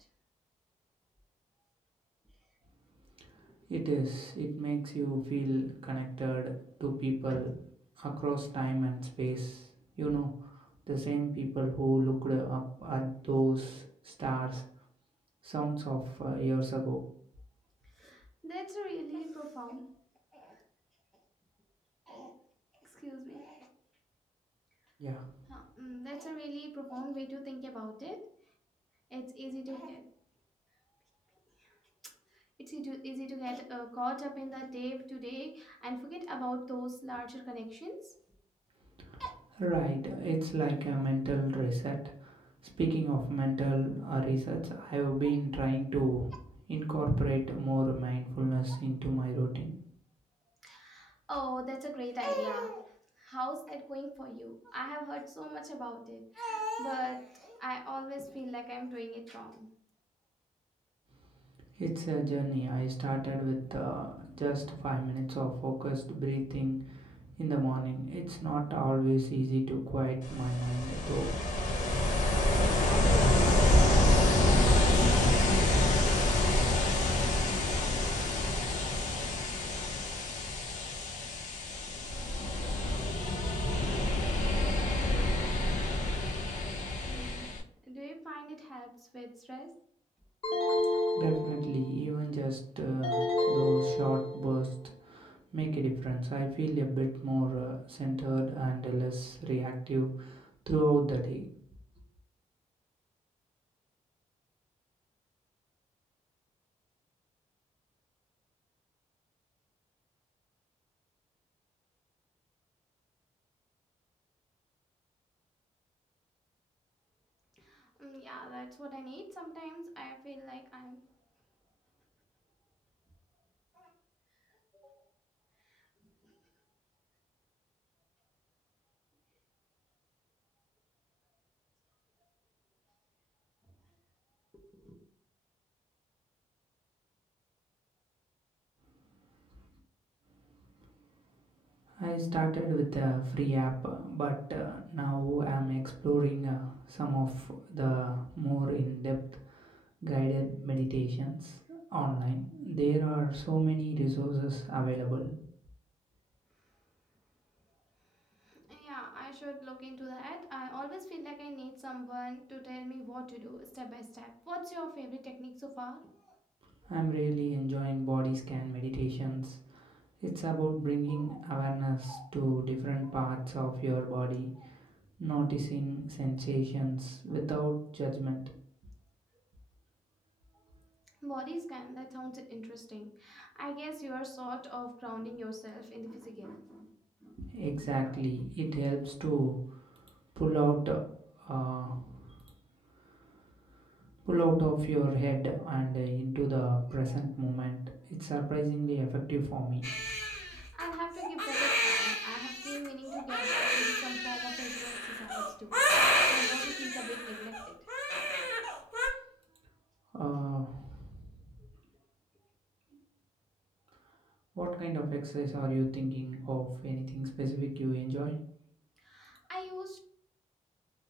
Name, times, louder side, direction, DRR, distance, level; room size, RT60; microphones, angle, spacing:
voice 1, 3.7-7.5 8.0-9.7 10.0-10.3 10.9-14.6 15.4-17.0 25.0-25.3 39.1-39.2 39.6-42.5 42.8-46.3 46.7-49.8 61.8-71.4 91.1-101.5 141.9-155.3 166.9-174.9 175.2-178.4 187.5-189.9 190.4-191.0 191.4-192.3 193.1-193.3 194.3-199.9 210.1-211.1 214.6-218.3, right 2 dB, 45° right, 0 dB, 0.6 m, -32 dB
voice 2, 7.3-7.6 17.8-19.9 20.3-20.6 22.1-22.3 22.8-23.7 25.5-28.2 29.1-30.0 31.6-31.8 32.3-38.2 39.2-39.3 41.2-41.3 50.6-59.7 72.1-75.6 75.9-76.1 76.7-76.8 80.1-80.3 87.1-87.5 87.8-89.7 117.6-121.0 123.7-123.9 124.7-125.0 125.7-125.8 126.2-126.3 134.7-135.0 158.4-166.4 171.1-171.4 172.0-172.2 173.0-173.3 174.1-174.2 174.5-174.7 181.2-186.9 187.2-187.3 187.8-188.2 192.5-192.6 197.1-197.2 200.3-207.9 219.0-220.0, equal, ahead, -2 dB, 0.5 m, -42 dB
Ocean, 70.2-87.6, left 1 dB, 80° left, 0.6 m, -27 dB
sound 1, 90.4-92.0 93.0-94.6, left 1 dB, 45° left, 0.7 m, -30 dB
Crying sobbing, 199.8-209.1, equal, 20° left, 1.0 m, -31 dB
2.3 x 2.0 x 2.7 m, 0.62 s
wide cardioid pair, 120°, 13 cm